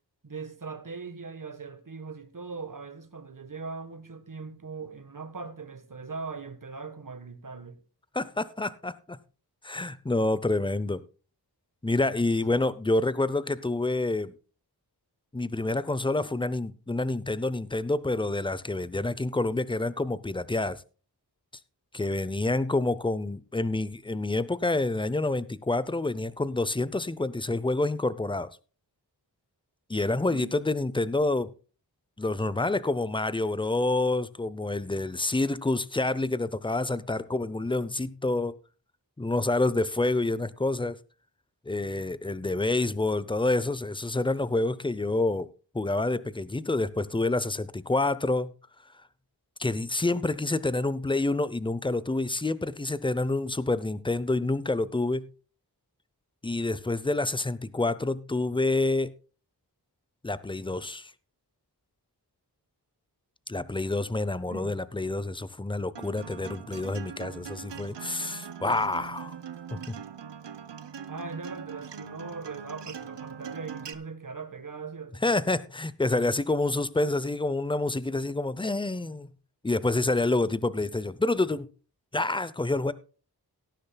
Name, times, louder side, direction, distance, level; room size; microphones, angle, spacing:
voice 1, 0.2-7.8 12.3-12.4 30.3-30.5 64.5-64.7 71.1-75.4, right 4 dB, 50° right, 1.4 m, -40 dB
voice 2, 8.1-9.2 9.6-11.0 11.8-14.3 15.3-20.8 21.9-28.5 29.9-31.5 32.2-38.6 39.2-41.0 41.7-45.5 45.7-48.5 49.6-55.3 56.4-59.1 60.2-61.1 63.5-69.4 69.7-70.0 75.2-79.3 79.6-81.7 82.1-82.9, left 2 dB, 10° left, 0.6 m, -28 dB
Acoustic guitar, 65.9-73.9, right 7 dB, 85° right, 0.8 m, -42 dB
17.5 x 10.0 x 2.3 m
wide cardioid pair, 70°, 41 cm